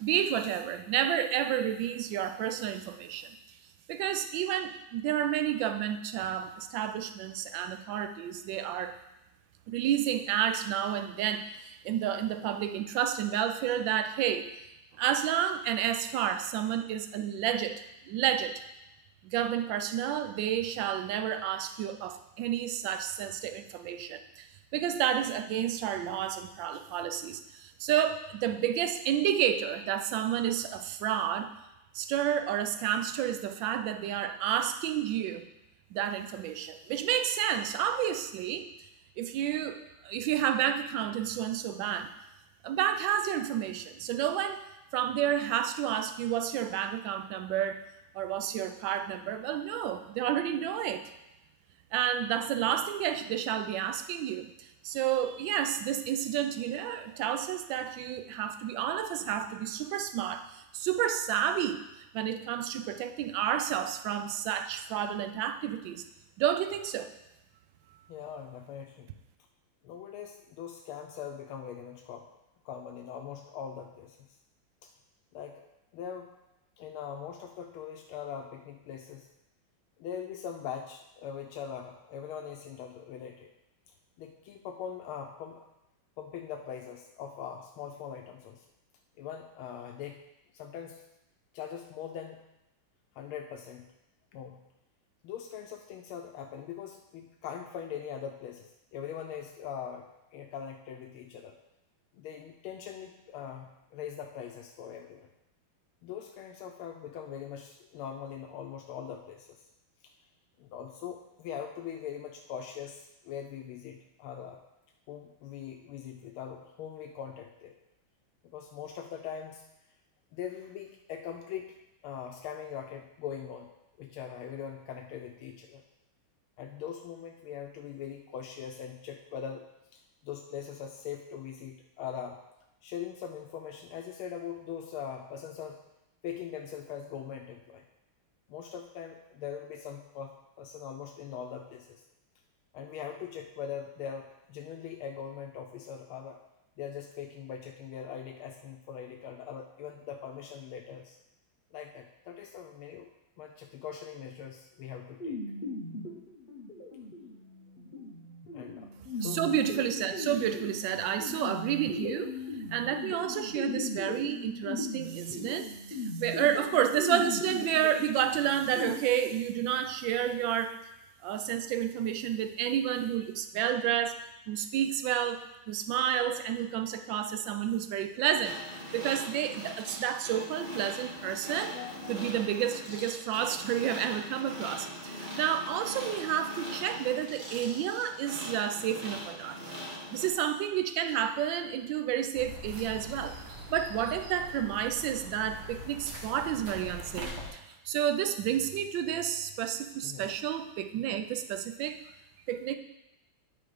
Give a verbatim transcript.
be it whatever, never ever release your personal information. Because even there are many government um, establishments and authorities, they are releasing ads now and then in the in the public interest and welfare that, hey, as long and as far someone is a legit, legit government personnel, they shall never ask you of any such sensitive information, because that is against our laws and pol- policies. So the biggest indicator that someone is a fraudster or a scamster is the fact that they are asking you that information, which makes sense. Obviously, if you if you have bank account in so and so bank, a bank has your information, so no one from there has to ask you what's your bank account number or what's your card number. Well, no, they already know it, and that's the last thing that they shall be asking you. So yes, this incident, you know, tells us that you have to be, all of us have to be super smart, super savvy when it comes to protecting ourselves from such fraudulent activities. Don't you think so? Yeah, definitely. Nowadays, those scams have become very much co- common in almost all the places. Like they have in uh, most of the tourist or uh, picnic places, there will be some batch uh, which are uh, everyone is interrelated. They keep upon uh, pump, pumping the prices of uh, small small items also. Even uh, they sometimes charges more than hundred percent more. Those kinds of things are happen because we can't find any other places. Everyone is uh, in- connected with each other. They intentionally uh, raise the prices for everyone. Those kinds of have become very much normal in almost all the places. And also, we have to be very much cautious where we visit or uh, who we visit with or whom we contact there. Because most of the times, there will be a complete uh, scamming racket going on, which are everyone connected with each other. At those moments, we have to be very cautious and check whether those places are safe to visit or uh, sharing some information. As you said about those uh, persons are faking themselves as government employee. Most of the time, there will be some per- person almost in all the places, and we have to check whether they are genuinely a government officer or uh, they are just faking by checking their I D, asking for I D card, or even the permission letters like that. That is the very much precautionary measures we have to take. And uh, So so beautifully said, so beautifully said. I so agree with you. And let me also share this very interesting incident where, er, of course, this was an incident where we got to learn that, okay, you do not share your uh, sensitive information with anyone who looks well dressed, who speaks well, who smiles, and who comes across as someone who's very pleasant. Because they, that's, that so-called pleasant person could be the biggest, biggest fraudster you have ever come across. Now, also we have to check whether the area is uh, safe enough or not. This is something which can happen into a very safe area as well. But what if that premises, that picnic spot is very unsafe? So this brings me to this specific, special picnic, this specific picnic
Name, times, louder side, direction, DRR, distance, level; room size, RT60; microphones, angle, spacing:
voice 1, 0.0-3.4 3.9-8.9 9.7-14.5 15.0-18.6 19.2-31.5 31.9-35.5 35.9-38.7 39.2-42.1 42.6-44.6 44.9-47.8 48.1-51.1 51.9-61.8 62.1-66.0 66.4-67.1 159.2-162.4 162.7-170.8 171.2-174.2 174.5-181.7 182.1-189.6 190.1-193.4 193.7-197.6 197.9-202.0 202.5-202.8, right 10 dB, 75° right, 9 dB, 1.2 m, -30 dB
voice 2, 68.1-69.1 69.8-72.3 72.6-74.3 74.8-74.9 75.3-75.6 75.9-76.3 76.8-79.3 80.0-83.5 84.2-85.7 86.2-88.7 89.2-90.2 90.5-91.0 91.5-92.4 93.2-93.9 94.3-94.7 95.2-101.6 102.2-105.3 106.0-109.6 110.6-114.6 115.1-117.7 118.4-119.6 120.3-121.7 122.0-123.7 124.0-125.8 126.6-129.7 129.9-132.4 132.8-135.8 136.2-137.8 138.5-142.0 142.7-146.4 146.8-151.2 151.7-153.1 153.4-155.4 158.5-158.9 159.1-159.4 165.3-165.4 181.7-182.2 200.0-200.3, left 8 dB, 90° left, 3 dB, 1.5 m, -41 dB
sound 1, 155.2-168.9, left 2 dB, 40° left, 0.7 m, -38 dB
sound 2, 178.4-190.3, equal, 25° right, 1.7 m, -41 dB
sound 3, 192.3-197.5, equal, 55° right, 1.7 m, -42 dB
10.5 x 3.9 x 4.9 m, 0.90 s
omnidirectional pair, 2.3 m